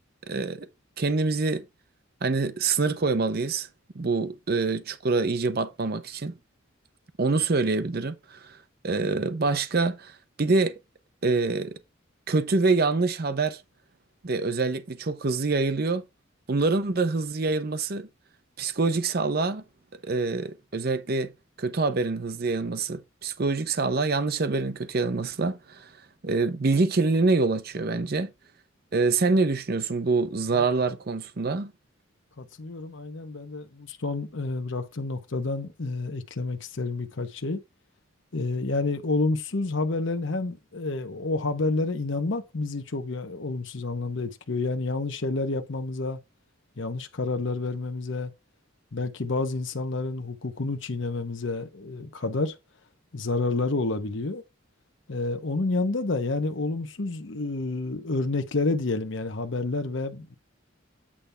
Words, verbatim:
e, kendimizi hani sınır koymalıyız bu e, çukura iyice batmamak için. Onu söyleyebilirim. E, başka bir de e, kötü ve yanlış haber de özellikle çok hızlı yayılıyor. Bunların da hızlı yayılması psikolojik sağlığa, e, özellikle kötü haberin hızlı yayılması psikolojik sağlığa, yanlış haberin kötü yayılması da e, bilgi kirliliğine yol açıyor bence. E, sen ne düşünüyorsun bu zararlar konusunda? Katılıyorum. Aynen ben de bu son e, bıraktığın noktadan e, eklemek isterim birkaç şey. E, yani olumsuz haberlerin hem e, o haberlere inanmak bizi çok ya- olumsuz anlamda etkiliyor. Yani yanlış şeyler yapmamıza, yanlış kararlar vermemize, belki bazı insanların hukukunu çiğnememize e, kadar zararları olabiliyor. E, onun yanında da yani olumsuz e, örneklere diyelim yani haberler ve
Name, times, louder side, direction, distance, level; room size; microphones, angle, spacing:
voice 1, 0.3-0.7 1.0-1.7 2.2-3.7 3.9-6.4 7.2-8.6 8.8-10.7 11.2-11.8 12.3-13.6 14.2-16.0 16.5-18.1 18.6-19.6 20.0-21.3 21.6-25.9 26.2-28.3 28.9-31.7, right 3 dB, 50° right, 0.6 m, -25 dB
voice 2, 32.4-37.6 38.3-46.2 46.8-48.3 48.9-52.6 53.1-54.4 55.1-60.4, left 3 dB, 65° left, 0.9 m, -29 dB
8.6 x 3.3 x 5.5 m
head